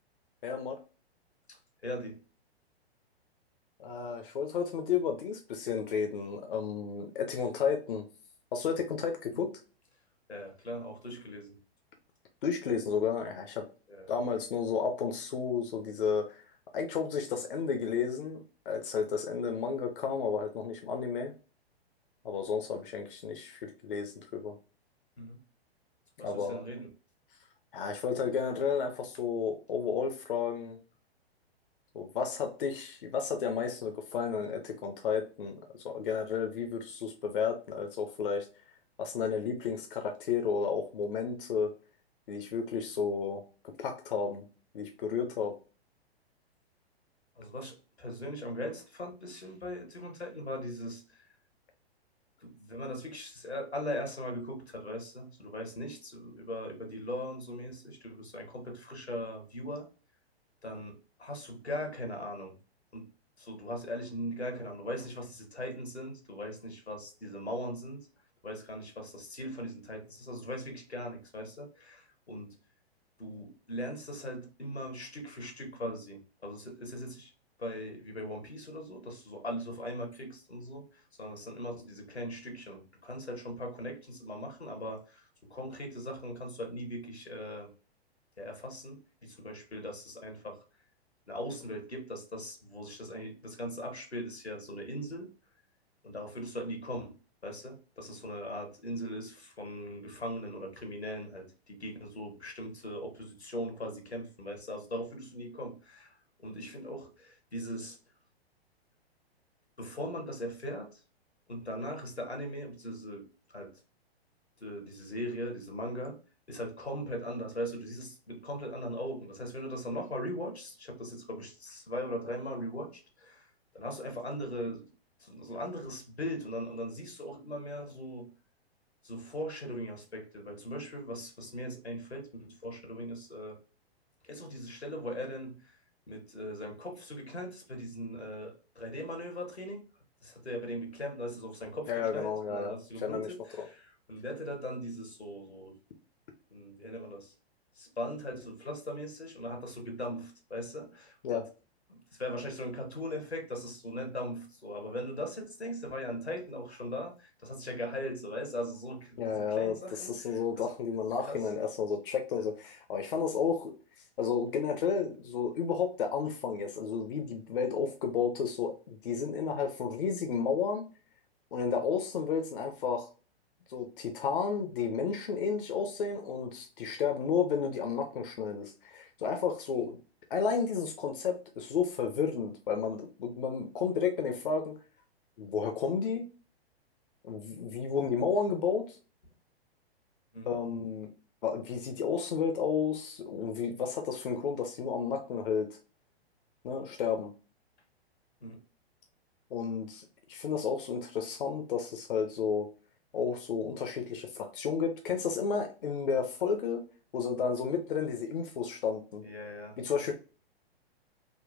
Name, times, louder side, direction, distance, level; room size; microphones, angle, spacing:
voice 1, 0.4-0.8 3.8-8.0 8.5-9.5 12.4-13.6 14.1-16.4 16.7-21.3 22.2-24.6 26.2-26.6 27.7-30.8 31.9-35.5 35.8-38.5 39.0-41.7 42.3-43.4 43.8-44.5 44.7-45.5 141.9-142.8 143.0-143.3 143.6-143.7 151.2-151.4 159.2-163.7 164.2-170.8 171.5-173.1 173.7-179.9 180.3-184.7 185.4-186.3 187.2-189.0 190.5-191.1 191.4-195.7 196.6-197.3 199.5-202.7 203.1-206.8 207.1-209.2 209.8-210.1, left 6 dB, 55° left, 0.5 m, -32 dB
voice 2, 1.5-2.2 9.3-9.4 10.3-11.6 13.9-14.1 25.2-25.4 26.2-26.9 47.4-51.3 52.4-59.9 60.6-62.6 62.9-63.1 63.4-68.1 68.4-72.6 73.2-77.3 77.6-87.7 88.4-90.6 91.3-95.3 96.0-97.2 97.4-108.0 109.8-111.0 111.5-113.8 114.6-116.2 116.5-124.9 125.2-128.3 129.0-133.6 134.2-135.8 136.1-139.9 140.2-145.8 146.5-147.3 147.7-151.4 151.9-160.7 161.2-161.5 162.4-162.5 190.3-190.5 198.4-198.6 209.2-209.8, equal, 90° left, 1.0 m, -40 dB
3.7 x 2.1 x 2.5 m
figure-of-eight pair, 115°, 32 cm